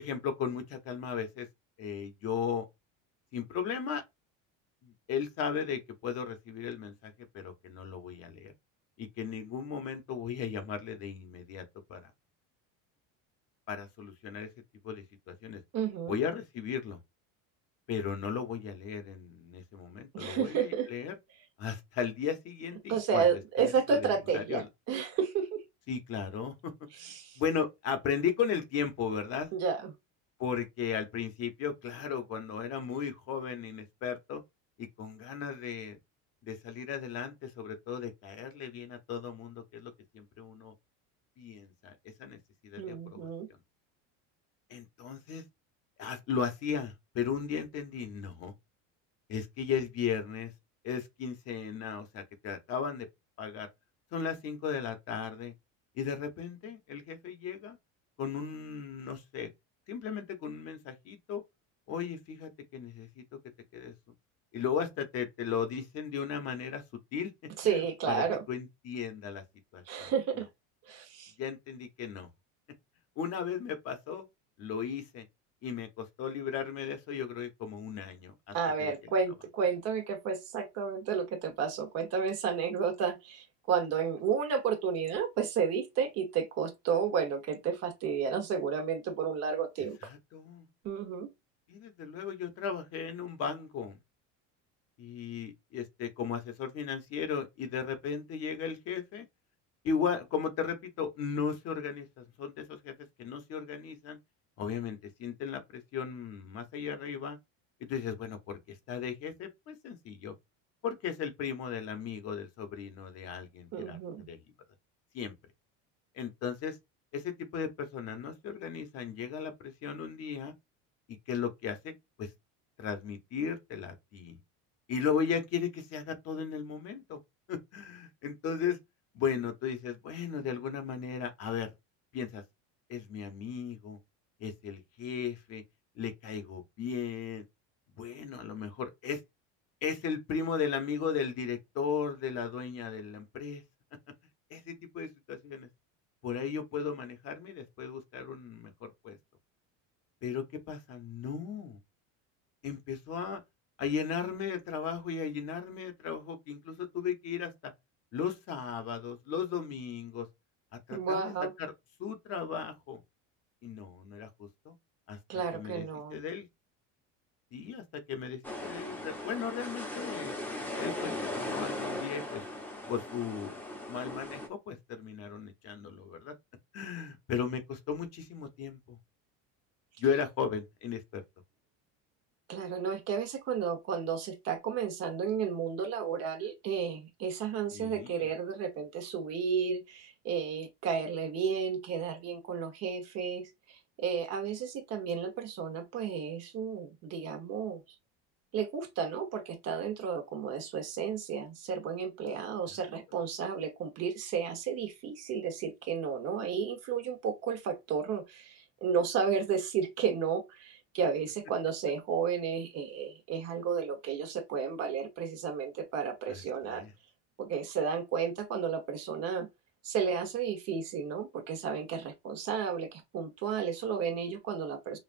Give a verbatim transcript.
Ejemplo, con mucha calma, a veces, eh, yo, sin problema, él sabe de que puedo recibir el mensaje, pero que no lo voy a leer, y que en ningún momento voy a llamarle de inmediato para para solucionar ese tipo de situaciones. Ujú. Voy a recibirlo, pero no lo voy a leer en ese momento, lo voy a leer hasta el día siguiente O y sea, cuando esté esa es tu dentro de mi estrategia. horario. Sí, claro. Bueno, aprendí con el tiempo, ¿verdad? Ya. Porque al principio, claro, cuando era muy joven, inexperto y con ganas de de salir adelante, sobre todo de caerle bien a todo mundo, que es lo que siempre uno piensa, esa necesidad de Ujú. aprobación. Entonces, ha lo hacía, pero un día entendí, no, es que ya es viernes, es quincena, o sea, que te acaban de pagar, son las cinco de la tarde, y de repente el jefe llega con un, no sé, simplemente con un mensajito: "Oye, fíjate que necesito que te quedes un", y luego hasta te te lo dicen de una manera sutil Sí, para que tú claro. entiendas la situación. No, ya entendí que no. Una vez me pasó, lo hice, y me costó librarme de eso, yo creo que como un año, A hasta que ver, dejé el cuent trabajo. cuéntame qué fue exactamente lo que te pasó. Cuéntame esa anécdota cuando en una oportunidad, pues cediste y te costó, bueno, que te fastidiaran seguramente por un largo tiempo. Exacto. Ujú. Sí, desde luego, yo trabajé en un banco y, este, como asesor financiero, y de repente llega el jefe, igual, como te repito, no se organizan, son de esos jefes que no se organizan, obviamente sienten la presión más allá arriba, y tú dices: "Bueno, ¿por qué está de jefe?". Pues sencillo, porque es el primo del amigo, del sobrino de alguien jerarca Ujú. de allí, ¿verdad? Siempre. Entonces, ese tipo de personas no se organizan, llega la presión un día, ¿y qué es lo que hace? Pues transmitírtela a ti. Y luego ya quiere que se haga todo en el momento. Entonces, bueno, tú dices, bueno, de alguna manera, a ver, piensas, es mi amigo, es el jefe, le caigo bien. Bueno, a lo mejor es es el primo del amigo del director, de la dueña de la empresa. Ese tipo de situaciones. Por ahí yo puedo manejarme y después buscar un mejor puesto. Pero, ¿qué pasa? No, empezó a a llenarme de trabajo y a llenarme de trabajo, que incluso tuve que ir hasta los sábados, los domingos, a tratar de Guau. sacar su trabajo. Y no, no era justo, hasta que Claro me que deshice no. de él. Sí, hasta que me deshice de él. Re bueno, realmente él fue el que tomó el mal pie, pues, por su mal manejo, pues, terminaron echándolo, ¿verdad? Pero me costó muchísimo tiempo. Yo era joven, inexperto. Claro, no, es que a veces cuando, cuando se está comenzando en el mundo laboral, eh, esas ansias de Sí, querer de repente subir, eh, caerle bien, quedar bien con los jefes, eh, a veces si también la persona pues es, mm, digamos, le gusta, ¿no? Porque está dentro de- como de su esencia, ser buen empleado, ser claro. responsable, cumplir, se hace difícil decir que no, ¿no? Ahí influye un poco el factor no saber decir que no, que a veces cuando se es jóvenes eh, es algo de lo que ellos se pueden valer precisamente para Así presionar, es. porque se dan cuenta cuando la persona se le hace difícil, ¿no? Porque saben que es responsable, que es puntual, eso lo ven ellos cuando la persona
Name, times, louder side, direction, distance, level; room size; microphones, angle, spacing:
voice 1, 0.0-1.5 1.8-2.7 3.3-4.0 4.8-8.5 9.0-11.6 11.9-12.1 13.7-14.5 14.8-15.6 16.1-17.0 17.9-21.1 21.6-23.3 24.3-24.7 25.9-26.7 27.0-29.5 30.4-34.4 34.8-36.0 36.4-40.7 41.4-42.4 42.6-43.3 44.7-45.4 46.0-48.5 49.3-50.5 50.8-53.1 53.4-53.7 54.1-55.5 55.9-57.8 58.2-59.5 59.9-61.4 61.9-63.1 63.7-63.9 64.5-66.8 67.1-67.3 67.6-69.4 69.7-70.1 71.4-72.3 73.2-74.3 74.6-75.3 75.6-78.9 90.1-90.7 91.7-94.0 95.0-99.3 99.8-104.2 104.6-107.4 107.9-108.6 108.9-110.3 110.8-114.0 114.3-114.4 115.1-115.3 116.1-116.8 117.1-120.5 121.1-121.9 122.2-122.3 122.8-124.4 124.9-127.2 127.5-128.8 129.1-131.7 132.1-132.4 132.9-134.0 134.4-135.6 136.0-137.4 138.0-139.2 139.8-143.6 144.5-145.7 146.2-149.2 150.2-151.8 152.6-153.4 153.8-157.7 158.1-160.3 160.9-161.7 162.0-163.0 163.6-164.7 165.1-165.2 165.5-166.5 167.5-170.3 170.8-172.4 172.9-173.6 173.9-176.3 176.7-179.0 180.0-181.2 187.7-188.3 216.3-216.9, left 7 dB, 45° left, 0.9 m, -36 dB
voice 2, 15.7-16.2 20.1-20.9 22.9-25.6 27.0-27.4 29.5-29.9 42.8-43.5 67.6-68.4 69.9-70.5 70.9-71.3 78.5-90.0 90.8-91.3 113.7-114.3 160.9-161.5 165.3-166.2 182.5-197.8 198.5-216.8 217.4-219.5 219.8-225.0, right 6 dB, 45° right, 1.2 m, -32 dB
sound 1, 168.4-174.5, left 1 dB, 5° left, 0.8 m, -38 dB
5.3 x 2.4 x 2.5 m
cardioid pair, 145°, 35 cm